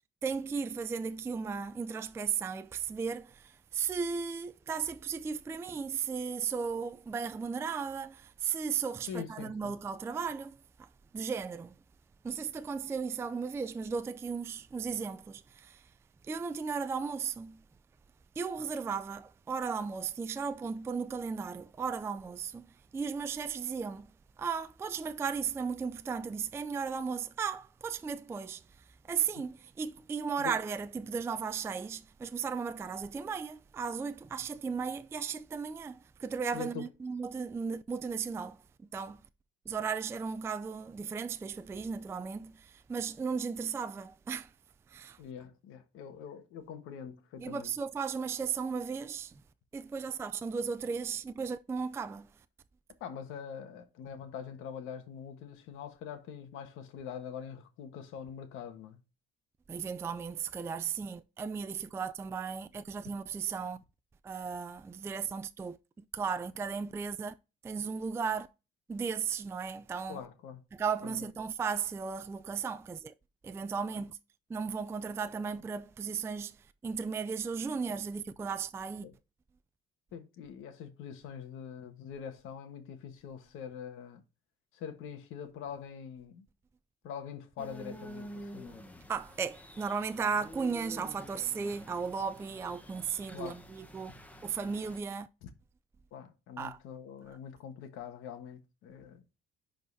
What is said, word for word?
tem que ir fazendo aqui uma introspeção e perceber se está a ser positivo para mim, se sou bem remunerada, se sou respeitada no Uhum. meu local de trabalho, pá, do género. Não sei se te aconteceu isso alguma vez, mas dou-te aqui uns, uns exemplos. Eu não tinha hora de almoço. Eu reservava hora de almoço, tinha que chegar ao ponto de pôr no calendário hora de almoço, e os meus chefes diziam-me: Ah, podes marcar isso, não é muito importante. Eu disse: É a minha hora de almoço. Ah, podes comer depois. Assim. E, e o meu horário era tipo das nove às seis, mas começaram a marcar às oito e meia, às oito, às sete e meia e às sete da manhã. Porque eu trabalhava numa Então, numa multi- multinacional. Então, os horários eram um bocado diferentes, país para país, naturalmente, mas não nos interessava. yeah, yeah, eu, eu, eu compreendo E uma perfeitamente. pessoa faz uma exceção uma vez e depois já sabes, são duas ou três e depois já não acaba. Epá, mas a, também a vantagem de trabalhares numa multinacional, se calhar tens mais facilidade agora em recolocação no mercado, não é? Eventualmente, se calhar sim. A minha dificuldade também é que eu já tinha uma posição ah, de direção de topo. E claro, em cada empresa tens um lugar desses, não é? Então Claro, claro, acaba por não claro. ser tão fácil a relocação. Quer dizer, eventualmente não me vão contratar também para posições intermédias ou júniores, a dificuldade está aí. Sim, e essas posições de, de direção é muito difícil ser, eh, ser preenchida por alguém, por alguém de fora diretamente, sim. Ah, é. Normalmente há cunhas, há o fator C, há o lobby, há o conhecido, o Claro, amigo, o família. claro, é muito, é muito complicado realmente. Eh,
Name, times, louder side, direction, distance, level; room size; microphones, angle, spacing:
voice 1, 0.2-11.7 12.2-15.9 16.2-17.6 18.4-24.1 24.4-38.6 38.9-39.2 39.7-44.5 44.9-45.2 47.4-49.4 49.7-52.3 59.7-63.8 64.2-67.3 67.6-68.5 68.9-70.2 70.7-73.1 73.4-74.2 74.5-79.1 89.1-94.1 94.4-95.3 96.6-96.8 97.3-97.4, right 6 dB, 15° right, 0.3 m, -36 dB
voice 2, 9.1-9.7 30.4-30.5 36.5-36.9 45.2-47.7 53.0-59.0 70.1-70.6 71.0-71.3 79.0-79.1 80.1-84.2 84.7-86.5 87.0-88.8 93.3-93.6 95.4-95.5 96.1-99.2, left 7 dB, 85° left, 1.3 m, -44 dB
sound 1, 87.6-95.0, equal, 5° left, 0.9 m, -49 dB
11.0 x 3.9 x 2.6 m
cardioid pair, 130°, 21 cm